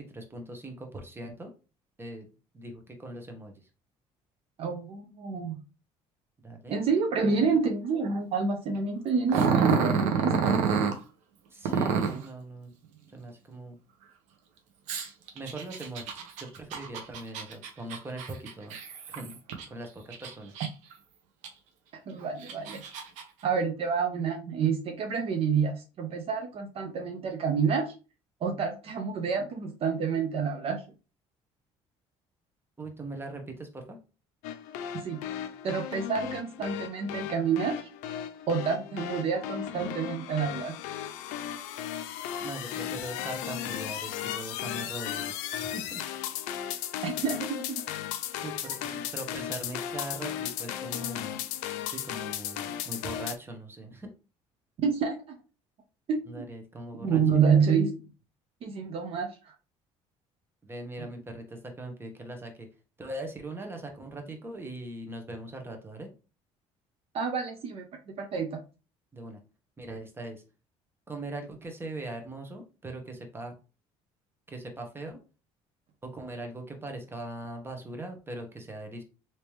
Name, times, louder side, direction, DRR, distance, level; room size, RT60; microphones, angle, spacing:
voice 1, 0.0-1.5 2.0-2.3 2.5-3.6 6.4-6.8 11.5-12.7 13.1-13.8 15.3-18.8 19.1-19.4 19.7-20.5 32.8-34.0 42.4-46.0 48.3-51.4 51.9-54.1 56.2-57.2 57.5-57.6 60.6-62.7 63.0-66.1 69.1-69.4 69.8-70.4 71.1-73.5 74.5-75.2 76.0-79.0, right 2 dB, 20° right, 4 dB, 1.0 m, -40 dB
voice 2, 4.6-5.6 6.7-10.6 22.1-22.8 23.4-27.9 28.4-30.8 35.0-35.2 35.6-37.9 38.5-40.7 47.0-47.8 48.6-48.7 54.8-55.2 56.1-56.5 57.0-58.0 58.6-59.5 67.1-67.8 68.2-68.6, right 5 dB, 55° right, 4 dB, 0.6 m, -28 dB
Growling, 9.3-11.0 11.6-12.2 14.9-19.6 20.1-20.9 21.4-21.5 22.2-23.2, right 6 dB, 80° right, 0.8 m, -28 dB
sound 1, 34.4-53.4, left 10 dB, 90° left, 0.4 m, -36 dB
3.3 x 2.8 x 3.1 m, 0.32 s
cardioid pair, 100°, 12 cm